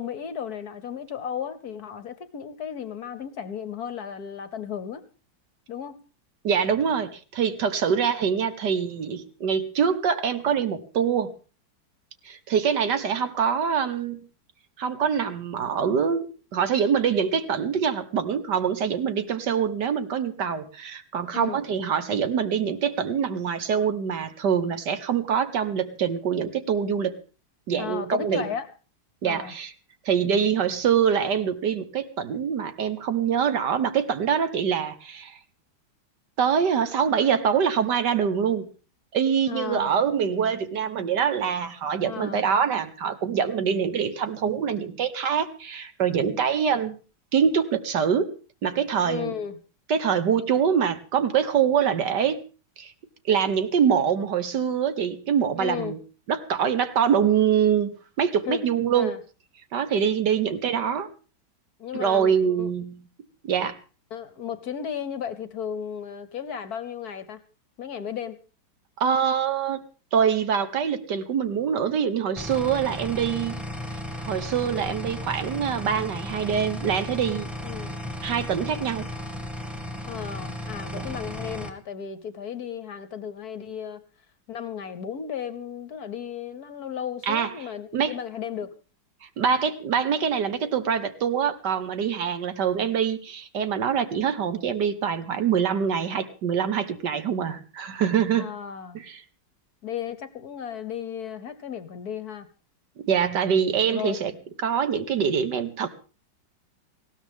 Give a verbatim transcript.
Mỹ đồ này nọ, châu Mỹ châu Âu á, thì họ sẽ thích những cái gì mà mang tính trải nghiệm hơn là là tận hưởng á, đúng không? Dạ đúng rồi. Thì thật sự ra thì nha, thì ngày trước á, em có đi một tour. Thì cái này nó sẽ không có um, không có nằm ở, họ sẽ dẫn mình đi những cái tỉnh, tức là họ vẫn họ vẫn sẽ dẫn mình đi trong Seoul nếu mình có nhu cầu. Còn không á, thì họ sẽ dẫn mình đi những cái tỉnh nằm ngoài Seoul mà thường là sẽ không có trong lịch trình của những cái tour du lịch dạng Ờ, công nghiệp. Dạ. Ờ. Thì đi hồi xưa là em được đi một cái tỉnh mà em không nhớ rõ, mà cái tỉnh đó nó chỉ là tới sáu bảy giờ tối là không ai ra đường luôn, y như Ờ. ở miền quê Việt Nam mình vậy đó, là họ dẫn mình Ờ. tới đó nè, họ cũng dẫn mình đi những cái điểm thăm thú là những cái thác, rồi những cái um, kiến trúc lịch sử mà cái thời Ừ. cái thời vua chúa, mà có một cái khu á là để làm những cái mộ mà hồi xưa á chị, cái mộ mà làm Ừ. đất cỏ gì nó to đùng mấy chục mét Ừ. vuông luôn Ừ. đó, thì đi đi những cái đó Nhưng mà rồi. m- Dạ ờ, một chuyến đi như vậy thì thường ờ, kéo dài bao nhiêu ngày ta? Mấy ngày mấy đêm? Ờ, tùy vào cái lịch trình của mình muốn nữa. Ví dụ như hồi xưa á là em đi hồi xưa là em đi khoảng ờ, ba ngày hai đêm, là em phải đi Ừ. hai tỉnh khác nhau. Ờ, À, vậy thì bằng đêm hả? Tại vì chị thấy đi Hàn người ta thường hay đi uh, năm ngày bốn đêm, tức là đi nó lâu lâu xíu À, nhưng mà đi mấy ba ngày hai đêm được. ba cái ba mấy cái này là mấy cái tour private tour á. Còn mà đi Hàn là thường em đi, em mà nói ra chị hết hồn, chứ em đi toàn khoảng mười lăm ngày, hai mười lăm hai mươi ngày không à. Ờ, Đi đấy chắc cũng ờ, đi hết các điểm cần đi ha. Dạ, tại vì em thì Rồi. sẽ có những cái địa điểm em thật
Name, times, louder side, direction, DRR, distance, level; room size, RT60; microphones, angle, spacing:
voice 1, 0.0-5.0 5.7-6.0 21.3-21.6 27.8-28.7 29.2-29.5 39.4-39.9 42.0-42.5 49.0-49.6 55.6-56.0 58.5-58.6 58.9-59.2 61.8-62.7 64.1-67.4 67.8-68.4 77.6-77.9 80.0-84.0 84.5-88.7 98.3-99.0 99.8-102.5 103.9-104.2, left 8 dB, 60° left, 13 dB, 1.2 m, -34 dB
voice 2, 6.4-11.3 12.2-14.2 14.8-16.3 16.5-27.2 27.7-28.5 29.2-29.7 30.0-35.4 36.4-38.7 39.1-47.0 47.3-48.3 48.6-49.3 49.9-52.4 52.8-52.9 53.3-56.0 56.3-59.1 59.7-61.1 61.9-63.0 63.4-63.8 69.0-69.8 70.1-73.6 74.2-77.5 78.2-79.1 80.9-81.1 87.3-87.5 87.9-88.1 89.4-98.5 99.1-99.2 103.0-104.3 104.6-105.9, right 7 dB, 60° right, 11 dB, 1.6 m, -24 dB
sound 1, 72.4-81.7, left 1 dB, ahead, 1.9 m, -35 dB
19.0 x 16.5 x 3.5 m, 0.35 s
omnidirectional pair, 2.2 m